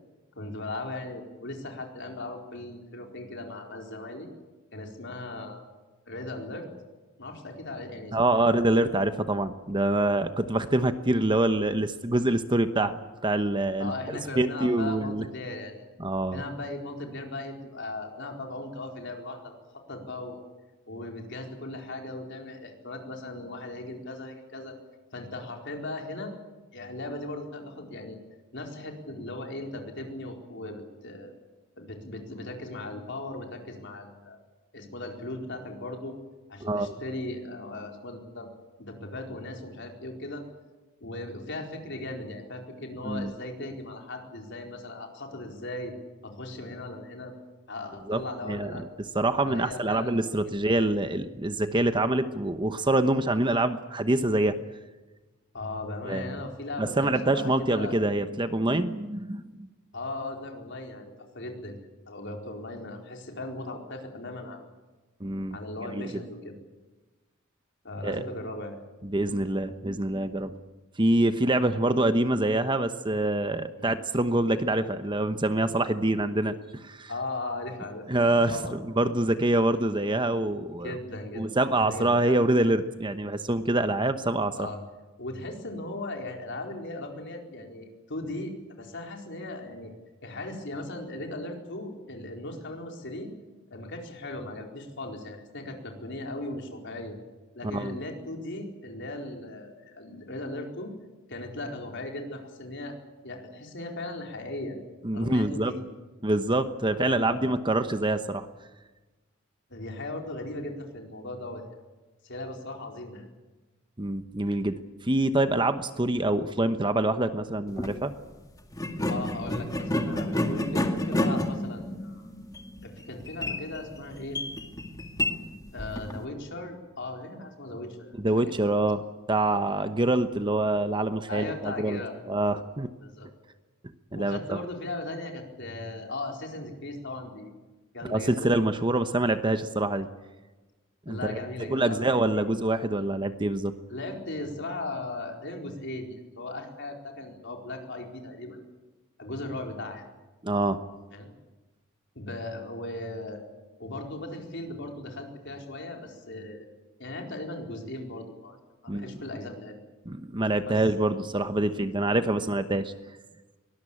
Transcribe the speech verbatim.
كنت بلعبها يعني، ولسه حتى الآن بلعبها كل فين وفين كده مع ناس زمايلي. كان اسمها ريد أليرت، معرفش أكيد على يعني اسمها اه اه، ريد اليرت عارفها طبعا، ده كنت بختمها كتير، اللي هو ال- ال- الجزء الستوري بتاع بتاع ال- اه احنا كنا السبيتي بنلعب بقى مالتي وال بلاير يعني. اه. بنلعب بقى ايه مالتي بلاير بقى ايه، بتبقى بنلعب بقى بعمق قوي في اللعبه، اللي هو انت بتخطط بقى و... وبتجهز لكل حاجه، وتعمل احتمالات مثلا واحد هيجي بكذا هيجي بكذا. فانت حرفيا بقى هنا يعني اللعبه دي برضه فيها باخد يعني نفس حته اللي هو ايه، انت بتبني وبت بت... بت... بتركز مع الباور، وبتركز مع ال... اسمه ده الفلوس بتاعتك برضه، عشان اه تشتري آه، آه، اسمه ده دبابات وناس ومش عارف ايه وكده. وفيها فكر جامد يعني، فيها فكر ان هو امم ازاي تهجم على حد، ازاي مثلا هتخطط، ازاي هتخش من هنا ولا من هنا، ه- هتطلع بالظبط، ده ولا هي ده. الصراحه من فهي احسن الالعاب فعلا الاستراتيجيه ال- ال- الذكيه اللي اتعملت، و- وخساره انهم مش عاملين العاب حديثه زيها. اه بامانه يعني، انا آه، لو في لعبه بس انا ما كده لعبتهاش شبهها مالتي قبل كده، كده. هي بتلعب اونلاين. اه اه لا اونلاين يعني تحفه جدا يعني، أنا لو جربت اونلاين هتحس فاهم متعه مختلفه تماما عن امم عن اللي هو جميل جدا. الميشنز وكده. فلازم آه، تجربها يعني. باذن الله باذن الله اجرب. في في لعبه برضو قديمه زيها، بس آه، بتاعت سترونج هولد، اكيد عارفها، اللي هو بنسميها صلاح الدين عندنا. اه اه عارف عارف آه، اه برضو ذكيه برضو زيها، و... جدا جدا وسابقه ذكيه عصرها، هي ذكيه وريد اليرت، يعني بحسهم كده العاب سابقه عصرها. اه وتحس ان هو يعني الالعاب اللي هي رغم ان هي يعني اتنين دي، بس انا حاسس ان هي يعني الحارس يعني مثلا ريد اليرت اتنين ال- النسخه منهم ال تلاتة ما كانتش حلوه، ما عجبتنيش خالص يعني، حسيت انها كانت كرتونيه قوي ومش واقعيه. لكن اه اللي هي اتنين دي اللي هي ريد اليرت اتنين كانت لا كانت واقعيه جدا، حاسس ان هي يعني تحس ان هي فعلا حقيقيه رغم ان هي اتنين بالظبط دي. بالظبط، فعلا الالعاب دي ما تكررش زيها الصراحه. دي حاجه برضه غريبه جدا في الموضوع دوت يعني، بس هي لعبه الصراحه عظيمه يعني. مم، جميل جدا. في طيب العاب ستوري او اوفلاين بتلعبها لوحدك مثلا عارفها؟ اه هقول لك مثلا ستوري كده ممكن نلعب مثلا، في كان في لعبه كده اسمها ايه، ذا ويتشر. اه هي كان حاجه اسمها ذا ويتشر، انا ذا مش فاكر ويتشر، اسمها اه بالظبط. بتاع جيرالت، اللي هو العالم الخيالي ايوه بتاع بتاع جيرالت، جيرالت اه. بالظبط بالظبط. اللعبه وخدت بتاعته، برضه في لعبه تانيه كانت اه اساسنز كريس طبعا، دي اه جامده السلسله جدا. المشهوره، بس انا ما لعبتهاش الصراحه دي. انت لا لعبت جميله كل جدا اجزاء ولا جزء واحد ولا لعبت ايه بالظبط؟ لعبت الصراحه تقريبا جزئين يعني، اللي هو اخر حاجه بتاع كان اللي هو بلاك اي في تقريبا، الجزء الرابع بتاعها يعني. اه يعني ب... و... وبرضه باتل فيلد برضه دخلت فيها شويه، بس آه، يعني لعبت تقريبا جزئين برضه، ما ما م- بحبش كل الاجزاء بتاعتها. ما لعبتهاش بس برضو الصراحه، بدل فيلد انا عارفها بس ما لعبتهاش.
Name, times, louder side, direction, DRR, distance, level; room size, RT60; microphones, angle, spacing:
voice 1, 0.4-4.3 4.7-5.6 6.1-6.7 7.2-8.6 13.8-15.7 16.3-19.6 19.9-20.4 20.9-24.7 25.1-26.3 26.7-28.2 28.5-31.3 31.7-34.4 34.7-36.2 36.5-38.5 38.8-40.4 41.0-45.9 46.2-47.3 47.7-48.8 49.4-50.1 50.4-50.5 55.5-58.0 59.9-61.8 62.1-64.7 65.5-66.6 67.8-68.8 73.8-73.9 77.1-78.2 78.5-78.8 80.8-82.4 84.6-84.8 85.2-89.9 90.2-93.3 93.7-97.2 97.5-100.9 101.3-103.0 103.2-104.8 105.1-105.9 106.9-107.6 109.7-111.6 112.2-113.3 119.1-122.3 122.8-124.4 125.7-128.2 128.5-128.8 131.3-132.2 132.5-132.6 133.0-133.3 134.1-137.5 137.9-138.5 141.1-142.4 143.9-148.6 149.2-150.1 151.1-151.3 152.1-153.4 153.8-156.7 157.0-158.6 158.8-159.7 160.6-160.8, left 2 dB, 55° left, 2 dB, 4.4 m, -37 dB
voice 2, 8.1-13.0 13.2-15.2 16.0-16.4 36.6-36.9 43.0-43.3 48.1-48.2 48.5-48.7 49.1-54.6 56.0-56.3 56.8-59.4 65.2-65.6 65.9-66.2 68.0-68.2 69.0-70.5 71.0-77.1 78.1-81.0 81.4-84.7 97.6-98.0 105.0-105.7 106.2-108.5 114.0-118.1 128.2-129.0 129.3-132.0 132.3-132.9 134.1-134.6 138.1-140.1 141.1-141.4 141.7-143.7 150.4-150.8 158.9-159.2 160.1-162.9, right 1 dB, 20° right, 9 dB, 1.0 m, -25 dB
sound 1, 117.7-117.9 118.7-126.2, left 1 dB, 15° left, 2.2 m, -30 dB
23.0 x 20.0 x 8.7 m, 1.2 s
head